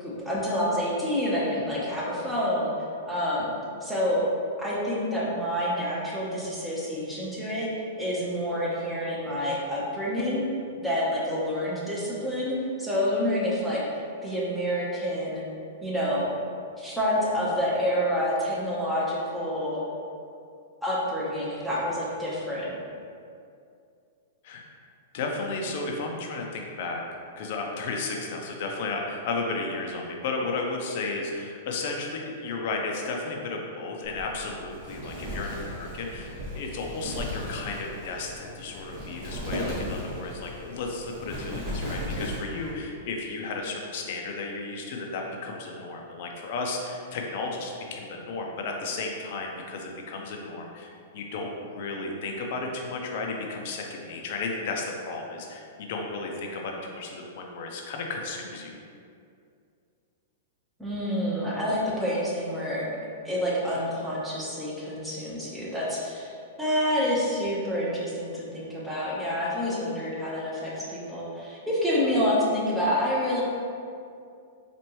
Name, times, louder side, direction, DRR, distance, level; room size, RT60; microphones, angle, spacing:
voice 1, 0.0-2.7 3.1-3.5 3.8-4.2 4.6-7.7 8.0-10.4 10.8-13.8 14.2-15.4 15.8-16.3 16.8-19.8 20.8-22.7 60.8-62.8 63.2-66.3 66.6-73.4, equal, ahead, -7 dB, 1.0 m, -28 dB
voice 2, 25.1-27.0 27.4-58.8, left 3 dB, 55° left, 0 dB, 0.6 m, -33 dB
Wind, 34.0-42.7, left 1 dB, 35° right, 1.5 m, -36 dB
4.3 x 2.5 x 3.1 m, 2.4 s
hypercardioid pair, 110°, 0 cm